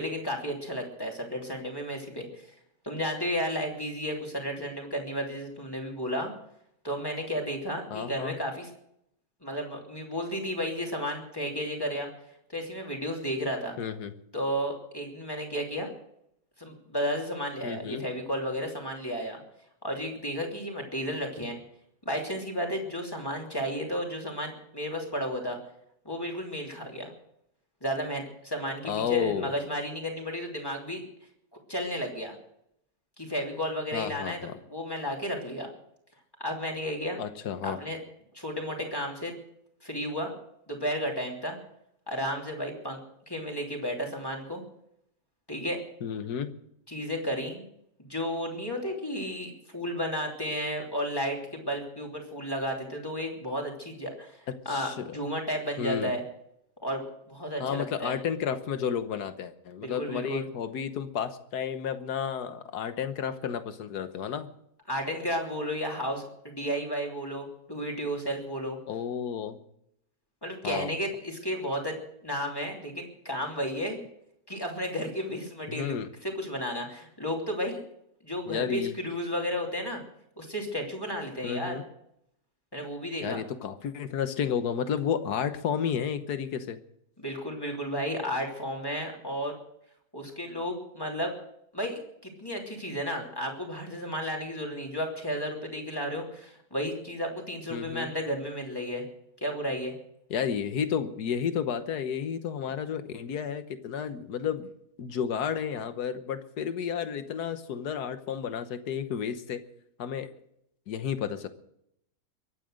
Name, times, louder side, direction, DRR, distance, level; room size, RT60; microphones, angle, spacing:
voice 1, 0.0-2.3 2.8-6.3 6.8-8.7 9.4-12.1 12.5-13.8 14.3-15.9 16.6-19.4 19.8-21.6 22.0-25.6 26.0-27.1 27.8-31.0 31.7-32.4 33.2-34.4 34.7-35.7 36.4-37.2 37.6-38.0 38.3-39.4 39.8-40.3 40.7-41.6 42.1-43.0 43.3-44.6 45.5-45.8 46.9-47.7 48.1-56.2 56.8-58.1 59.8-60.5 64.9-68.8 70.4-72.0 72.2-74.0 74.5-76.0 76.2-77.8 78.2-80.0 80.4-81.8 82.7-83.4 87.2-89.5 90.1-91.3 91.7-99.0 99.4-99.9, equal, 15° left, 0 dB, 3.0 m, -33 dB
voice 2, 7.9-8.3 13.8-14.1 17.6-18.0 28.9-29.5 33.9-34.5 37.2-37.8 46.0-46.5 54.7-55.2 55.8-56.1 57.6-64.5 68.8-69.6 70.6-70.9 75.7-76.1 78.4-78.9 81.4-81.8 83.2-86.8 97.7-98.1 100.3-104.7 105.0-109.6 110.0-110.3 110.9-111.5, left 8 dB, 90° left, 10 dB, 1.6 m, -32 dB
23.0 x 9.1 x 6.4 m, 0.76 s
omnidirectional pair, 1.6 m